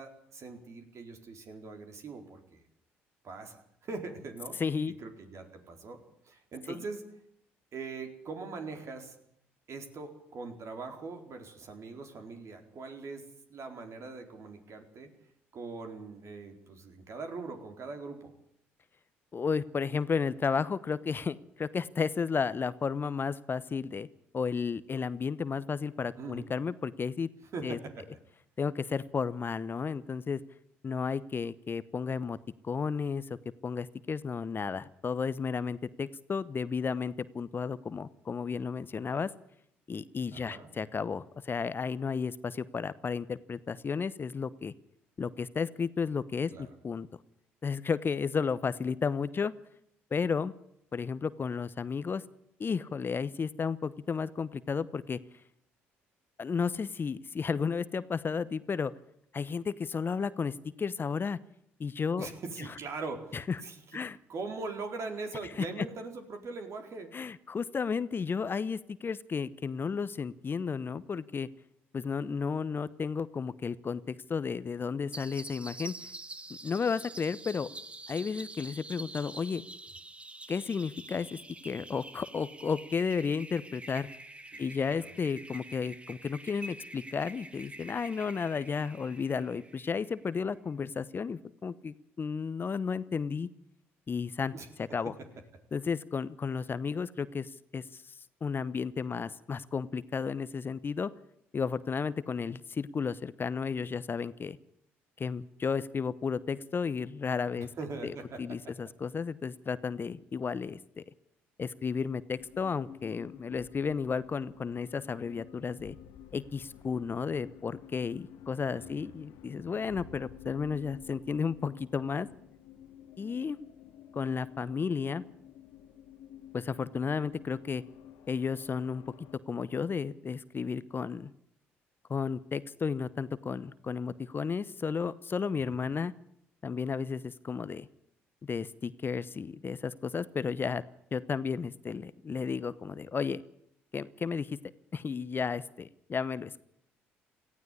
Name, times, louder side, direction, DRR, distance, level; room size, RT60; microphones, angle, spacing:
voice 1, 0.0-2.6 3.2-4.6 4.9-6.0 6.2-7.1 7.7-9.2 9.7-13.2 13.5-15.1 15.5-18.3 26.2-26.4 27.5-28.1 40.3-40.7 46.5-46.7 62.2-64.0 64.3-67.1 84.5-85.1 94.5-94.7 107.6-108.7 118.8-118.9, right 3 dB, 50° right, 5 dB, 4.4 m, -41 dB
voice 2, 4.6-4.9 6.7-6.8 19.3-24.1 24.3-27.3 27.6-27.8 28.6-30.4 30.8-32.4 32.6-33.4 33.6-39.3 39.9-44.7 45.2-47.1 47.6-49.5 50.1-50.5 50.9-52.2 52.6-55.2 56.4-58.9 59.3-61.4 61.8-62.3 63.3-63.6 63.9-64.2 67.1-71.5 71.9-75.9 76.6-77.7 78.1-79.6 80.5-84.1 84.6-93.5 94.1-94.5 94.8-95.1 95.7-101.1 101.5-104.6 105.2-107.7 108.0-111.0 111.6-116.0 116.3-122.3 123.2-123.6 124.1-125.2 126.5-127.8 128.3-131.3 132.1-136.1 136.6-137.9 138.4-140.8 141.1-143.4 143.9-144.6 144.9-146.6, left 5 dB, 35° left, 16 dB, 0.9 m, -33 dB
sound 1, 75.1-90.3, right 2 dB, 20° right, 1.5 m, -47 dB
Creepy Ambient, 112.3-129.4, left 10 dB, 70° left, 1.6 m, -51 dB
18.5 x 15.0 x 9.8 m, 0.74 s
hypercardioid pair, 55°, 6 cm